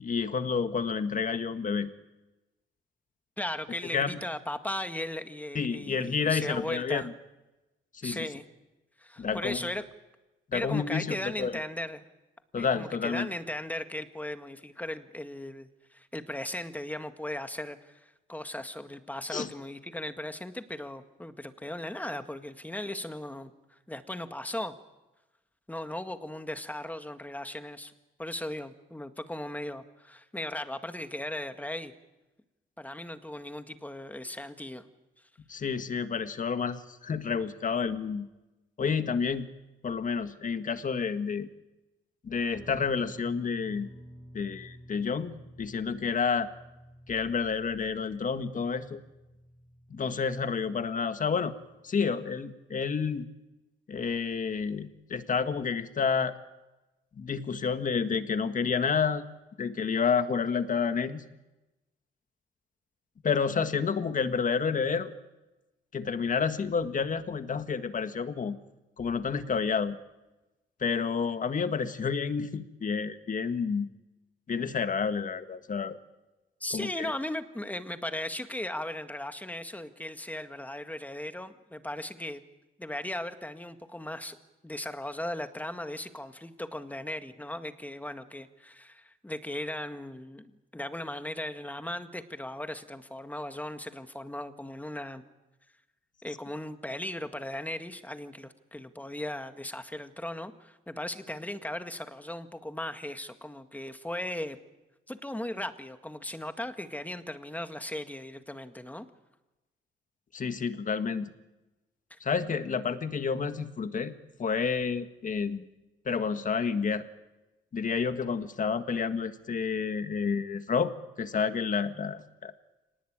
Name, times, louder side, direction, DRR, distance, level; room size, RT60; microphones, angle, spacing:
voice 1, 0.0-1.9 3.9-4.2 5.6-7.1 8.0-8.2 9.2-9.7 10.5-11.6 12.5-13.3 19.3-19.5 35.5-38.3 38.8-39.5 39.8-41.5 42.2-43.9 44.3-46.5 47.1-49.0 49.9-51.5 51.8-53.3 53.9-56.3 57.2-59.2 59.6-61.2 63.2-65.1 65.9-68.6 69.0-70.0 70.8-73.9 74.5-76.0 76.7-77.1 110.3-111.3 112.2-114.1 114.4-115.6 116.1-117.0 117.7-120.9 121.2-122.5, left 6 dB, 40° left, 10 dB, 1.7 m, -29 dB
voice 2, 3.4-7.1 8.0-8.4 9.0-9.8 10.5-12.0 12.6-24.7 25.7-27.9 28.2-31.9 32.8-34.9 76.6-82.4 82.8-84.4 84.6-95.2 96.2-104.6 105.1-109.1 112.1-112.2, left 1 dB, 10° left, 8 dB, 1.9 m, -37 dB
Guitar, 42.5-51.8, equal, 15° right, 4.3 m, -51 dB
25.0 x 19.5 x 8.9 m, 1.1 s
cardioid pair, 90°, 20 cm